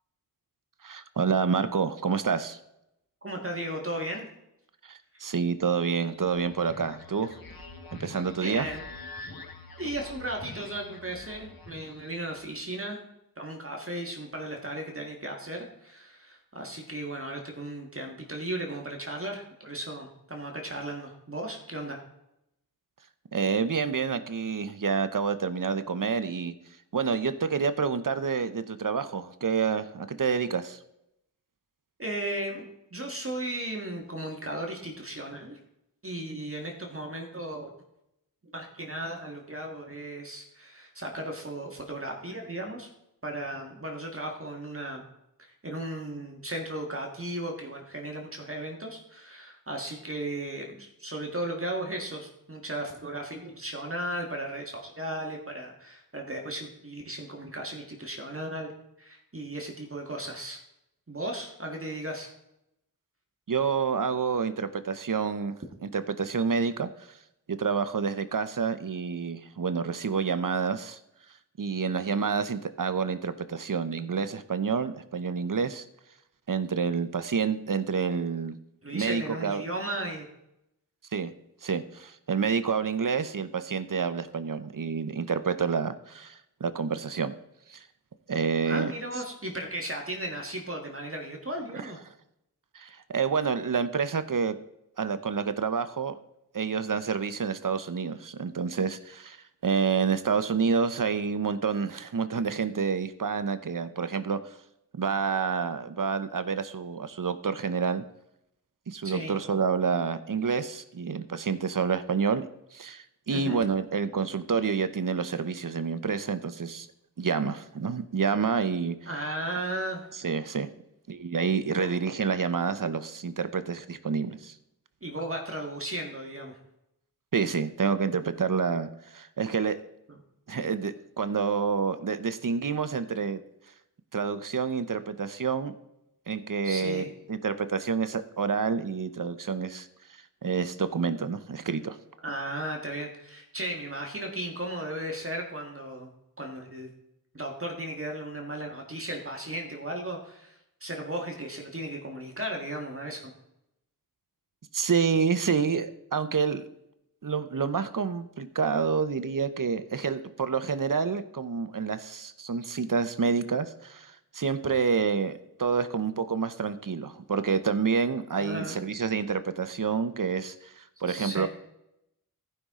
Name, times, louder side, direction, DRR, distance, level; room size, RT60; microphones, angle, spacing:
voice 1, 0.8-2.6 4.8-7.3 8.0-8.7 23.3-26.5 26.9-30.8 63.5-66.9 67.5-71.0 71.6-75.8 76.5-78.6 78.9-79.6 81.1-81.3 81.6-87.3 87.7-87.8 88.3-88.9 91.8-91.9 92.7-94.6 95.0-96.2 96.5-99.4 99.6-104.4 104.9-108.0 108.9-116.9 117.2-119.0 120.2-120.7 121.1-124.5 127.3-129.8 130.5-133.4 134.1-135.7 136.3-139.9 140.1-142.0 154.7-156.6 157.2-171.5, right 6 dB, 60° right, 12 dB, 0.7 m, -28 dB
voice 2, 3.2-4.3 8.4-8.8 9.8-13.0 13.4-22.0 32.0-32.6 32.9-35.6 36.0-37.7 38.5-42.9 43.2-45.0 45.4-58.7 59.0-60.6 61.1-62.3 78.8-80.2 88.6-92.0 109.0-109.4 113.3-113.6 119.1-120.1 121.7-121.9 125.0-126.6 136.6-137.1 142.2-146.1 146.4-146.9 147.3-153.3 168.4-168.8 171.1-171.5, right 1 dB, 40° right, 1 dB, 1.6 m, -36 dB
sound 1, 5.9-12.6, left 2 dB, 75° left, 1.2 m, -45 dB
14.5 x 5.6 x 3.7 m, 0.83 s
wide cardioid pair, 45°, 36 cm